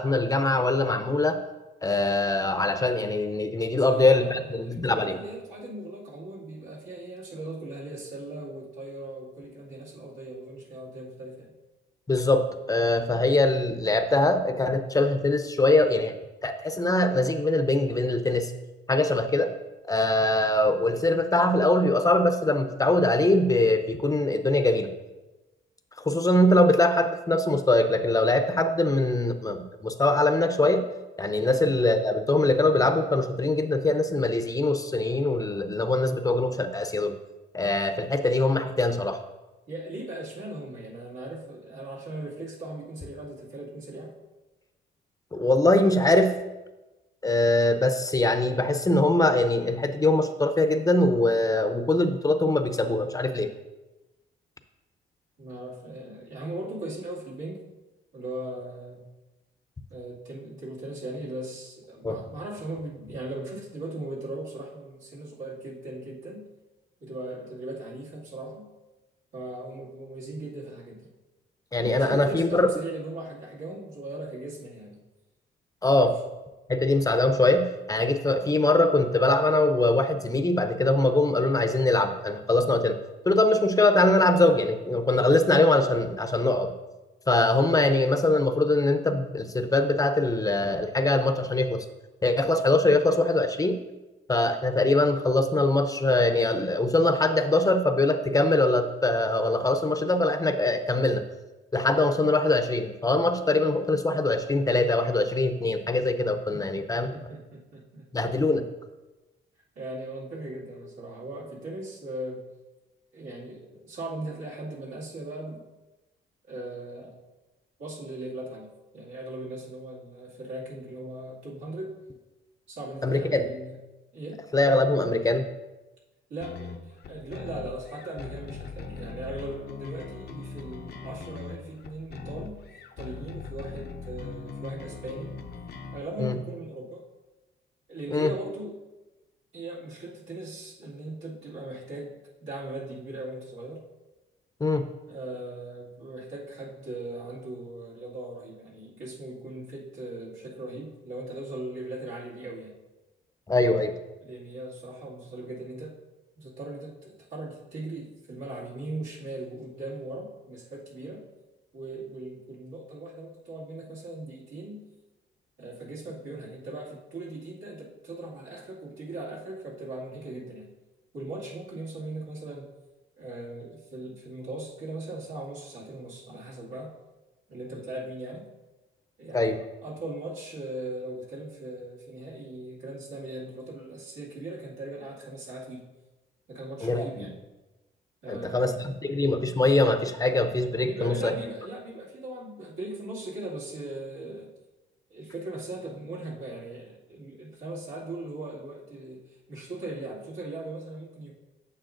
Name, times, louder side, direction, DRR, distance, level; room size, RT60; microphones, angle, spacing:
voice 1, 0.0-1.4 1.8-5.2 12.1-16.2 16.4-18.5 18.9-19.5 19.9-24.9 26.0-30.8 31.2-37.1 37.5-39.2 45.3-46.4 47.2-53.5 62.0-62.2 71.7-72.7 75.8-76.1 76.7-83.0 83.2-86.7 87.3-91.8 92.2-93.8 94.3-101.2 101.7-107.1 108.1-108.6 123.0-123.4 124.5-125.5 136.2-136.4 138.1-138.3 144.6-144.9 153.5-153.9 179.3-179.6 186.8-187.3 188.3-191.3, left 2 dB, 15° left, 8 dB, 0.6 m, -23 dB
voice 2, 3.7-11.5 31.4-31.6 39.7-44.1 55.4-57.7 58.1-59.1 59.9-66.5 67.0-68.7 69.3-71.1 71.8-75.0 75.9-76.1 106.5-108.1 108.5-108.7 109.8-112.4 113.1-115.6 116.5-117.2 117.8-122.0 122.7-123.8 124.1-124.4 126.3-132.6 133.0-135.4 135.9-137.0 137.9-138.8 139.5-143.8 145.1-152.8 154.2-156.0 156.4-161.2 161.7-164.8 165.6-170.7 171.1-172.7 173.2-176.9 177.5-178.5 179.2-179.6 179.8-185.8 186.5-187.3 188.2-189.1 190.8-194.5 195.1-201.3, right 1 dB, 80° right, -6 dB, 2.4 m, -39 dB
sound 1, 126.4-136.0, left 5 dB, 55° left, 0.6 m, -40 dB
8.8 x 6.9 x 2.6 m, 1.1 s
cardioid pair, 90°, 20 cm